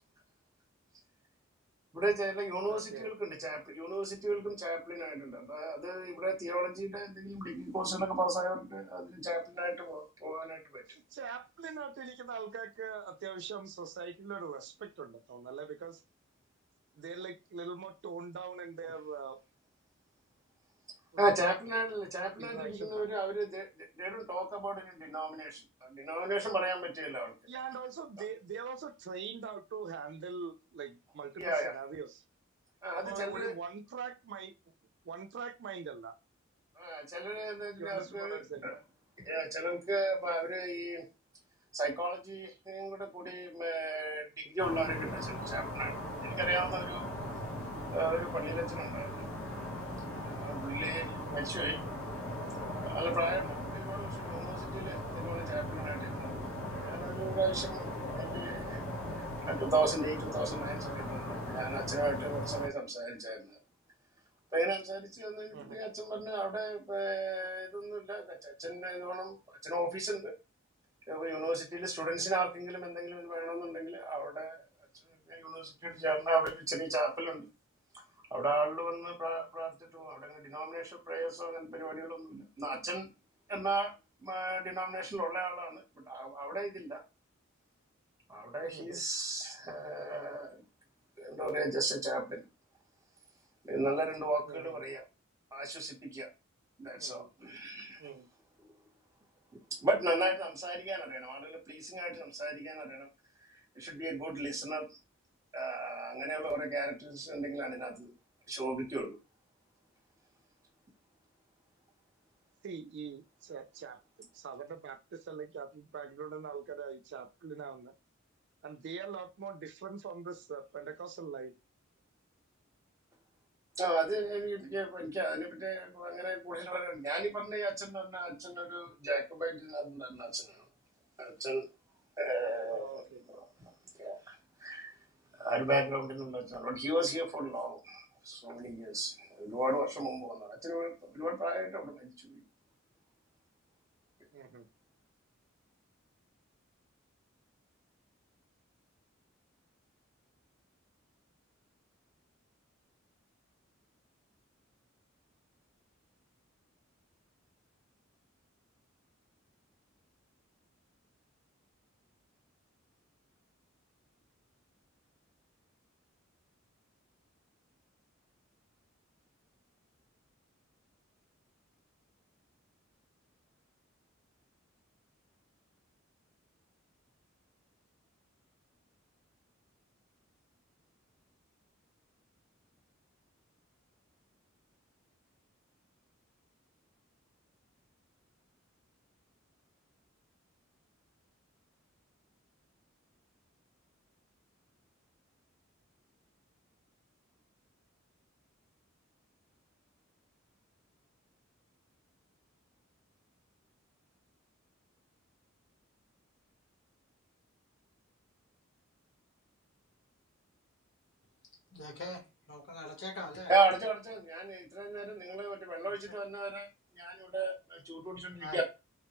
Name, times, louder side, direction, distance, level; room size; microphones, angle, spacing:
voice 1, 1.9-10.8 21.2-27.3 31.4-31.7 32.8-33.5 36.8-38.7 39.2-41.0 41.7-47.0 47.9-49.2 50.2-51.8 52.8-56.4 56.8-58.8 59.4-63.5 64.5-69.4 69.6-70.3 71.1-74.6 75.3-77.4 78.3-83.1 83.5-83.9 84.2-87.0 88.3-90.6 91.2-92.4 93.6-95.0 95.5-96.3 96.8-98.0 99.8-103.1 103.7-104.9 105.5-108.1 108.5-109.2 123.8-130.6 131.2-131.7 132.2-133.0 133.3-133.4 134.0-134.3 134.6-134.9 135.4-142.4 213.5-216.7 217.0-218.6, right 2 dB, 15° right, 0.9 m, -35 dB
voice 2, 2.7-3.1 10.9-16.0 17.0-19.4 21.1-21.3 22.4-23.1 27.5-32.2 32.9-34.5 35.0-36.2 37.8-38.8 51.2-51.5 58.3-58.6 65.5-65.8 88.7-89.0 94.5-94.8 97.0-97.3 98.0-98.3 112.6-117.9 118.6-121.5 132.8-133.2 141.2-141.3 144.3-144.7, right 6 dB, 60° right, 0.3 m, -43 dB
sound 1, 44.6-62.7, left 1 dB, 80° left, 0.9 m, -39 dB
voice 3, 211.7-213.5 215.9-216.0 218.4-218.6, left 1 dB, 60° left, 1.1 m, -43 dB
3.5 x 2.2 x 2.9 m
head